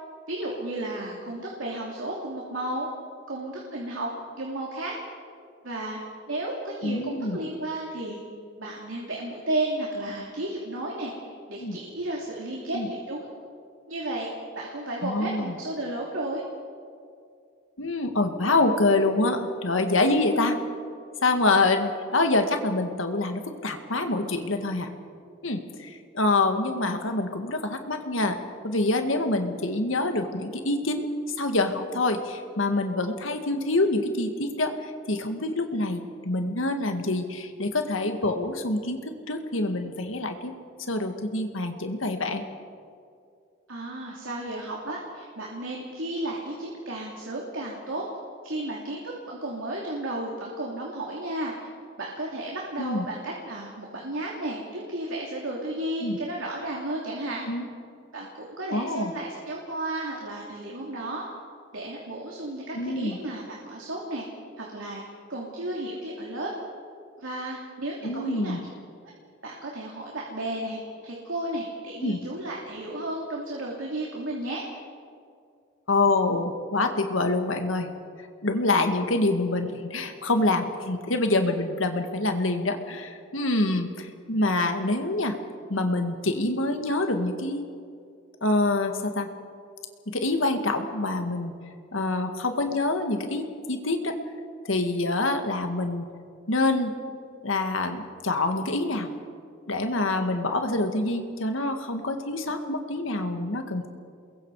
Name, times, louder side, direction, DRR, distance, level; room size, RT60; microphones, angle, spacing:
voice 1, 0.3-2.9 3.3-4.9 5.6-6.0 6.3-8.2 8.6-11.1 11.5-13.3 13.9-14.3 14.5-16.4 43.7-48.0 48.4-51.5 52.0-57.5 58.1-61.3 61.7-64.2 64.6-65.0 65.3-66.5 67.2-68.6 69.4-74.6, right 1 dB, 90° right, -2 dB, 3.0 m, -33 dB
voice 2, 6.8-7.4 11.6-11.8 12.7-12.9 15.0-15.6 17.8-20.6 21.2-24.9 25.4-31.1 31.4-34.7 35.1-40.6 40.9-42.4 52.8-53.0 56.0-56.2 57.5-57.7 58.7-59.1 62.7-63.2 68.0-68.6 72.0-72.3 75.9-77.9 78.4-85.3 85.7-87.7 88.4-89.3 90.1-91.5 91.9-94.1 94.7-96.1 96.5-96.9 97.4-99.1 99.7-103.9, left 2 dB, 85° left, 5 dB, 2.0 m, -26 dB
28.5 x 22.0 x 4.9 m, 2.3 s
head